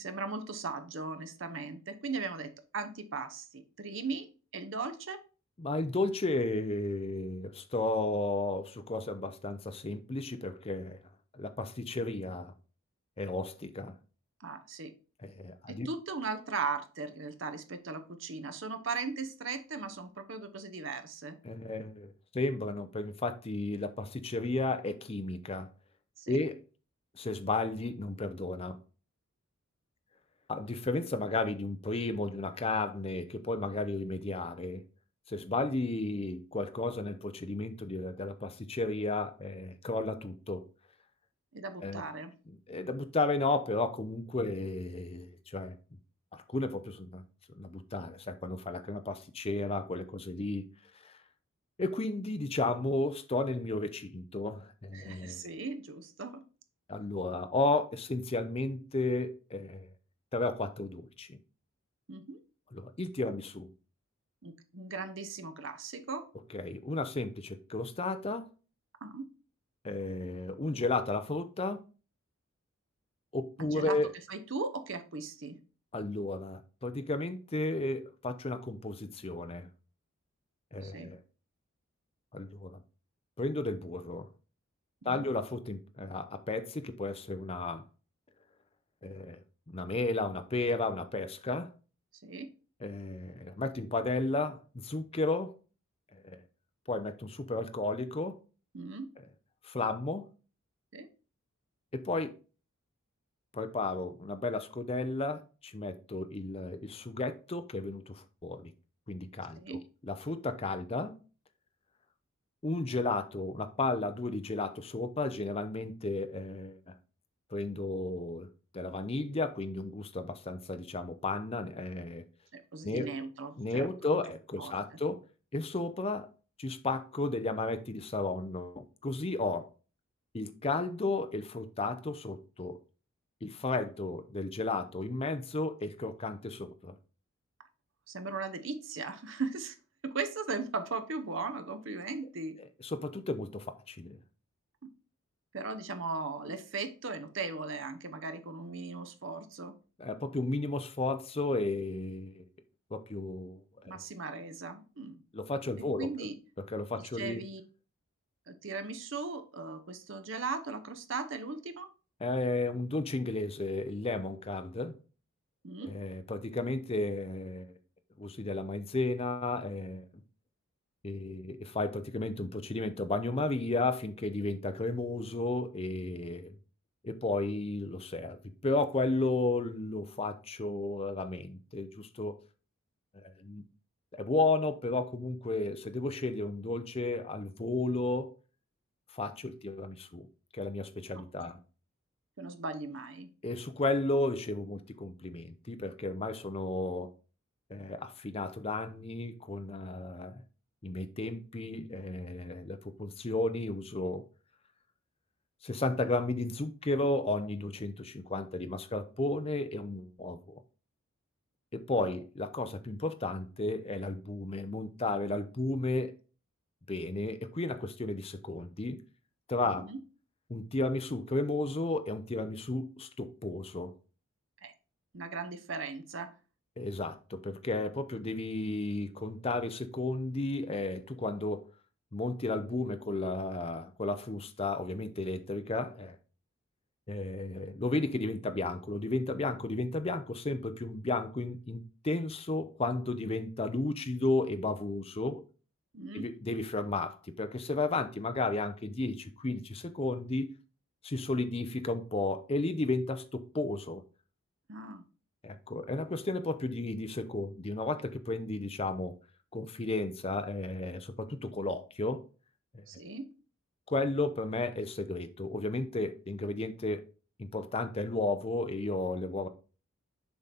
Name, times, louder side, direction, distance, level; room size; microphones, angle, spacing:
voice 1, 0.0-4.3 4.5-5.2 14.4-14.9 15.7-21.4 26.2-26.4 41.5-42.3 54.9-56.4 62.1-62.4 64.4-66.3 69.0-69.3 73.6-74.0 74.3-75.6 80.8-81.1 85.0-85.2 92.2-92.5 98.7-99.1 100.9-101.1 109.6-109.8 122.5-124.2 124.6-124.7 138.1-139.8 140.0-142.6 144.8-144.9 145.5-149.7 153.9-155.2 155.8-156.4 157.1-157.6 158.5-161.9 165.6-165.9 191.1-191.2 192.4-193.3 219.7-220.0 224.6-224.7 225.1-226.3 245.9-246.3 254.7-255.0 262.9-263.3, right 4 dB, 60° right, 0.8 m, -38 dB
voice 2, 5.6-11.0 11.3-12.5 13.2-13.9 15.2-15.9 21.4-25.7 26.3-26.6 27.2-28.8 30.5-34.8 35.3-40.6 41.8-42.0 42.5-45.8 46.3-47.2 47.5-50.7 51.0-51.2 51.8-55.4 56.9-59.9 60.3-61.4 62.7-63.7 66.5-68.5 69.8-71.8 73.3-74.1 75.9-79.7 80.7-81.2 82.3-82.8 83.4-84.3 85.0-87.8 89.0-91.7 92.8-95.5 96.1-96.4 96.9-98.4 99.6-100.3 101.9-102.3 103.5-108.7 109.1-111.1 112.6-116.9 117.5-118.5 118.7-122.2 122.8-123.1 123.6-125.2 125.5-126.3 126.6-129.7 130.3-132.8 133.4-137.0 142.6-144.2 150.0-152.4 152.9-154.0 155.3-156.3 156.7-157.4 162.2-165.0 165.8-167.7 168.2-170.1 171.0-176.6 177.0-182.4 183.2-183.6 184.1-188.3 189.1-190.3 190.5-191.6 193.4-197.1 197.7-200.4 200.8-204.3 205.6-210.6 211.7-216.1 216.9-219.0 219.5-219.9 220.5-223.9 226.8-231.6 232.1-236.2 237.1-245.4 246.1-250.5 251.0-254.0 255.4-259.1 259.5-262.2 262.7-262.8 263.9-267.0 267.4-269.5, left 2 dB, 25° left, 0.5 m, -33 dB
6.9 x 3.8 x 4.2 m
head